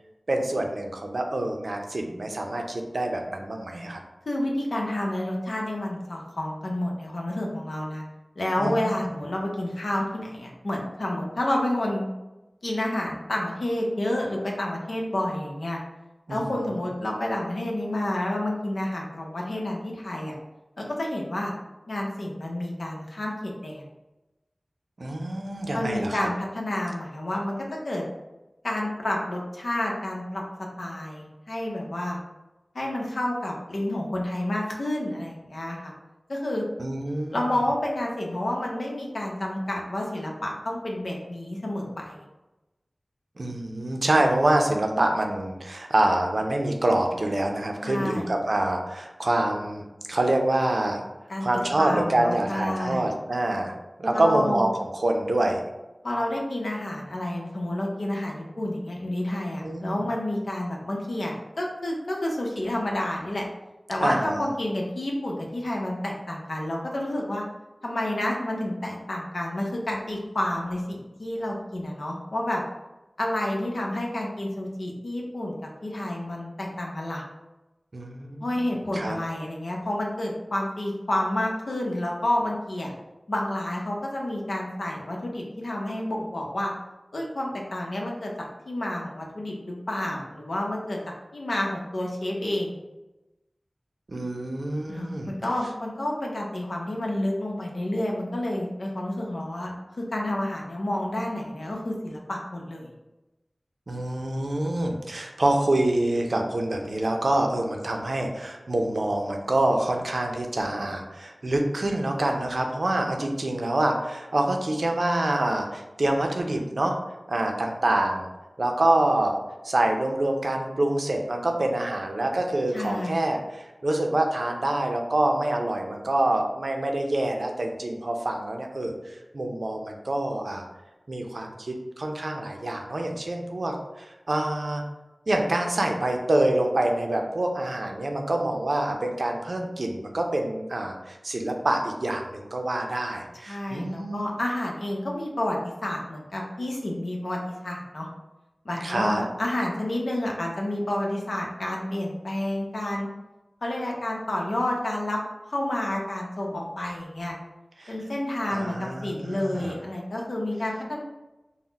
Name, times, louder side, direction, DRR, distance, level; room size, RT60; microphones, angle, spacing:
voice 1, 0.3-4.0 8.6-9.0 16.3-16.4 25.0-26.3 36.8-37.5 43.4-49.8 50.1-51.0 51.4-55.6 59.6-60.0 64.0-64.4 77.9-78.5 78.9-79.2 94.1-95.3 103.9-117.0 117.3-118.3 118.6-119.3 119.6-130.6 131.1-134.8 135.3-144.2 148.8-149.2 157.8-157.9 158.5-159.7, right 1 dB, 75° right, 3 dB, 0.6 m, -26 dB
voice 2, 4.3-8.0 8.4-12.1 12.6-15.8 16.3-20.3 20.8-21.5 21.9-23.8 25.7-28.0 28.6-30.4 30.8-32.2 32.7-35.9 36.3-36.7 37.3-42.2 47.8-48.3 51.3-51.5 51.8-53.1 54.1-54.7 56.0-63.4 63.9-67.4 67.8-72.6 73.2-75.6 75.8-77.2 78.4-82.9 83.3-86.7 87.1-88.3 88.7-92.7 94.9-102.9 122.7-123.2 143.5-148.1 148.6-153.1 153.6-155.2 155.5-157.4 157.9-161.0, left 1 dB, 85° left, -1 dB, 0.8 m, -29 dB
4.0 x 2.2 x 4.0 m, 1.0 s
wide cardioid pair, 40°, 0 cm